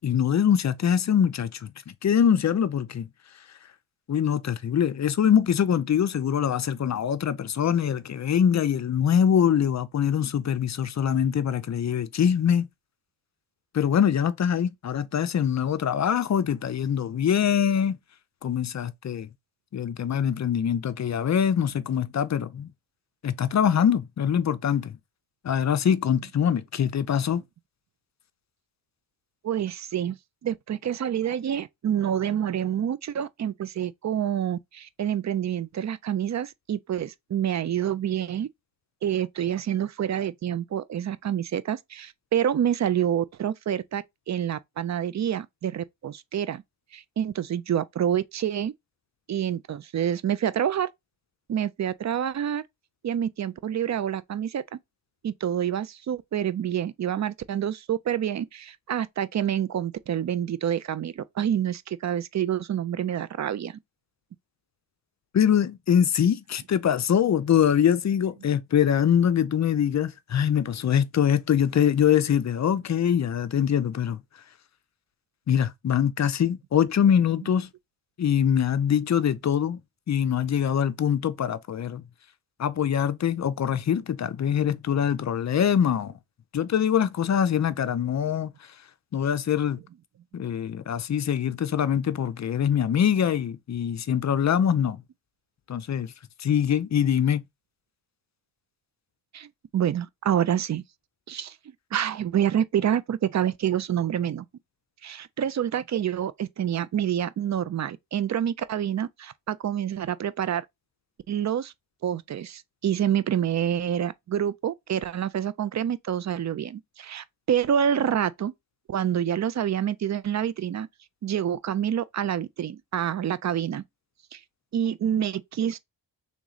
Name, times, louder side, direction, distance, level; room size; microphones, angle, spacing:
voice 1, 0.0-1.7 2.0-3.1 4.1-12.7 13.7-18.0 18.4-19.3 19.7-22.7 23.2-25.0 25.4-27.4 65.3-74.2 75.5-77.7 78.2-79.8 80.1-82.0 82.6-86.1 86.5-88.5 89.1-89.8 90.3-95.0 95.7-96.1 96.4-97.4, left 8 dB, 40° left, 0.5 m, -23 dB
voice 2, 29.4-30.2 30.4-38.5 39.0-46.6 46.9-48.7 49.3-50.9 51.5-52.6 53.0-54.8 55.2-63.8 99.3-99.5 99.7-100.8 101.3-101.6 101.9-104.4 105.0-110.7 111.3-111.7 112.0-118.5 118.9-120.9 121.2-123.8 124.3-124.4 124.7-125.8, right 9 dB, 40° right, 0.4 m, -27 dB
3.6 x 3.0 x 3.9 m
cardioid pair, 100°, 44 cm